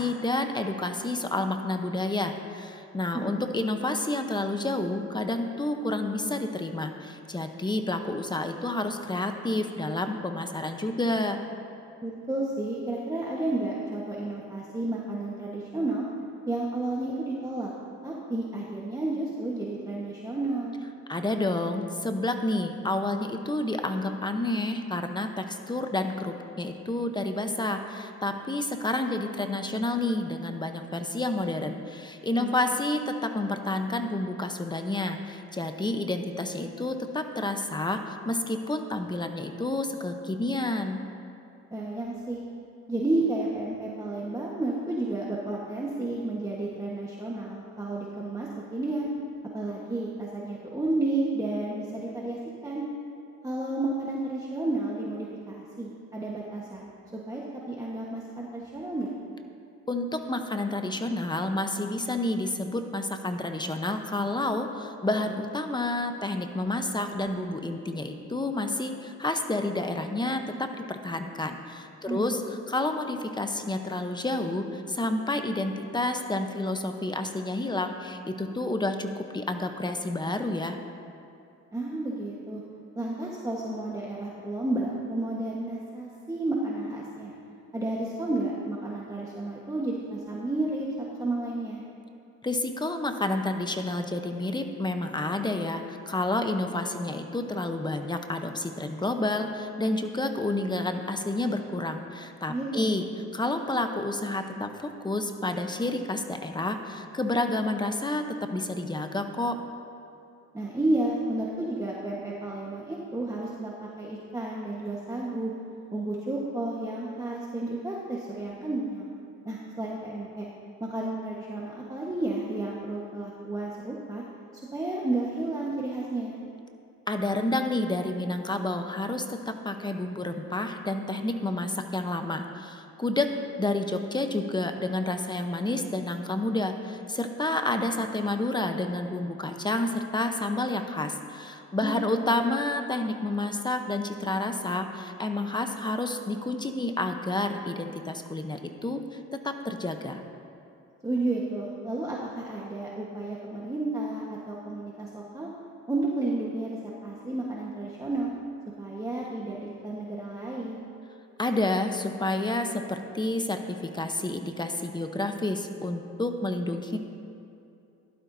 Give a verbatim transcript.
dan edukasi soal makna budaya. Nah, untuk inovasi yang terlalu jauh, kadang tuh kurang bisa diterima. Jadi, pelaku usaha itu harus kreatif dalam pemasaran juga. Betul sih, kira-kira ada nggak contoh inovasi makanan tradisional yang awalnya itu ditolak, tapi akhirnya justru jadi tren nasional? Ada dong, seblak nih, awalnya itu dianggap aneh karena tekstur dan kerupuknya itu dari basah. Tapi sekarang jadi tren nasional nih dengan banyak versi yang modern. Inovasi tetap mempertahankan bumbu khas Sundanya. Jadi identitasnya itu tetap terasa meskipun tampilannya itu sekekinian. Banyak sih. Jadi kayak pempek Palembang menurutku juga berpotensi menjadi tren nasional kalau dikemas kekinian. Apalagi rasanya itu unik dan bisa divariasikan. Kalau makanan tradisional dimodifikasi, ada batasan supaya tetap dianggap masakan tradisional nggak? Untuk makanan tradisional masih bisa nih disebut masakan tradisional kalau bahan utama, teknik memasak, dan bumbu intinya itu masih khas dari daerahnya tetap dipertahankan. Terus, kalau modifikasinya terlalu jauh sampai identitas dan filosofi aslinya hilang, itu tuh udah cukup dianggap kreasi baru ya. Ah, begitu. Lantas kalau semua daerah berlomba memodernisasi makanan khasnya, ada risiko nggak makanan tradisional itu jadi terasa mirip satu sama lainnya? Risiko makanan tradisional jadi mirip memang ada ya, kalau inovasinya itu terlalu banyak adopsi tren global dan juga keunikan aslinya berkurang. Tapi Gitu. kalau pelaku usaha tetap fokus pada ciri khas daerah, keberagaman rasa tetap bisa dijaga kok. Nah iya, menurutku juga pempek Palembang itu harus nggak pakai ikan dan juga sagu, bumbu cuko yang khas dan juga tekstur yang kenyal. Nah selain pempek, makanan tradisional apa lagi ya yang perlu perlakuan serupa supaya nggak hilang ciri khasnya? Ada rendang nih dari Minangkabau harus tetap pakai bumbu rempah dan teknik memasak yang lama. Gudeg dari Jogja juga dengan rasa yang manis dan nangka muda, serta ada sate Madura dengan bumbu kacang serta sambal yang khas. Bahan utama, teknik memasak, dan citra rasa emang khas harus dikunci nih agar identitas kuliner itu tetap terjaga. Setuju itu. Lalu apakah ada upaya pemerintah atau komunitas lokal untuk melindungi resep asli makanan tradisional supaya tidak diklaim negara lain? Ada supaya seperti sertifikasi indikasi geografis untuk melindungi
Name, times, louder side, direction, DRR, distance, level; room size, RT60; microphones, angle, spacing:
voice 1, 0.0-11.4 21.1-41.0 59.9-80.8 92.4-103.0 103.3-108.3 108.5-109.6 127.1-133.3 133.6-149.0 149.3-150.2 161.4-167.0, left 2 dB, 15° left, 6 dB, 0.8 m, -29 dB
voice 2, 12.0-16.0 16.5-17.7 18.0-20.8 32.4-32.6 41.7-42.4 42.9-49.1 49.5-52.9 53.4-56.9 57.3-57.4 57.7-59.1 72.1-72.4 81.7-82.6 82.9-87.3 87.7-90.9 91.2-91.8 102.5-102.9 110.5-115.5 115.9-119.1 119.4-120.5 120.8-124.2 124.7-126.4 141.8-142.2 151.0-155.5 155.9-156.7 157.0-158.3 158.8-160.8, right 2 dB, 10° right, -4 dB, 1.3 m, -31 dB
15.5 x 12.0 x 2.7 m, 2.7 s
cardioid pair, 90°, 30 cm